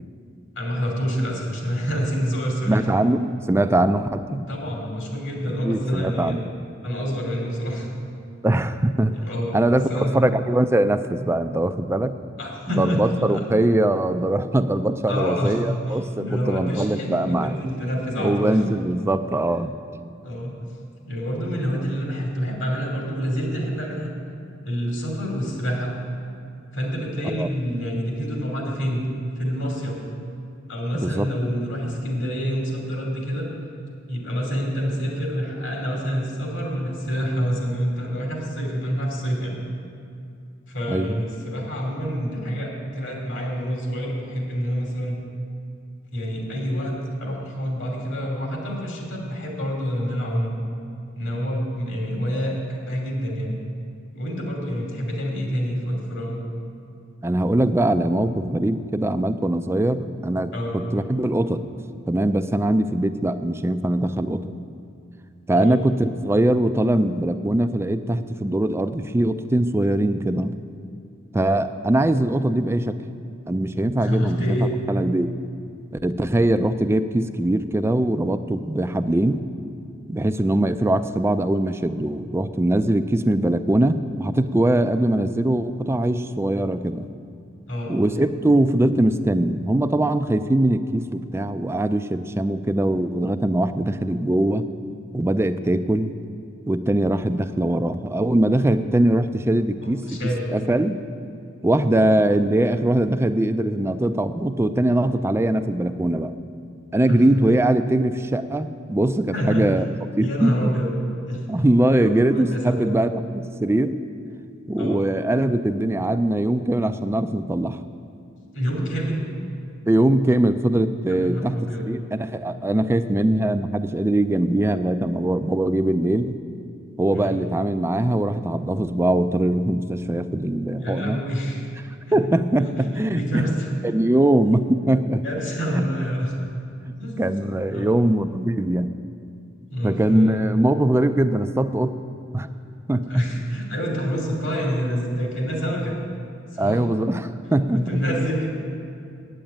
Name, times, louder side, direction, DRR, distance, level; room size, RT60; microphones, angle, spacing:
voice 1, 0.6-2.8 4.5-6.3 6.8-7.9 9.1-9.6 9.9-10.1 12.4-13.4 15.1-18.6 20.2-20.5 21.0-24.1 24.6-26.0 26.7-29.0 29.4-30.0 30.7-33.5 34.1-39.6 40.7-45.2 46.1-50.5 51.1-53.6 54.1-56.4 60.5-60.8 65.5-65.8 74.0-74.7 87.7-88.0 99.8-100.5 107.1-107.4 109.3-109.7 110.2-111.0 111.3-111.5 112.0-112.9 114.8-115.0 118.5-119.3 121.1-121.9 127.1-127.4 130.8-131.7 132.1-132.2 132.6-133.7 134.5-134.6 135.2-136.4 137.0-137.2 137.7-137.9 139.7-140.5 143.1-146.0 146.5-146.9 147.7-148.5, equal, 60° left, 0 dB, 2.8 m, -27 dB
voice 2, 2.7-4.5 5.5-6.4 8.4-9.2 9.5-12.1 12.7-17.6 18.2-19.7 27.3-27.5 30.9-31.3 40.9-41.2 57.2-61.6 62.1-64.5 65.5-70.6 71.3-73.0 73.5-75.4 75.9-79.4 80.1-87.1 87.9-94.7 95.1-96.1 96.7-100.2 100.5-101.0 101.6-106.3 106.9-109.8 110.2-110.7 111.5-114.0 114.7-117.8 119.9-121.6 121.8-126.4 127.0-131.2 132.1-133.4 133.8-135.3 135.7-135.8 136.8-138.9 139.8-142.0 142.3-142.5 142.9-143.1 146.6-148.0, right 1 dB, 10° right, 10 dB, 0.4 m, -22 dB
8.7 x 8.5 x 9.1 m, 2.4 s
head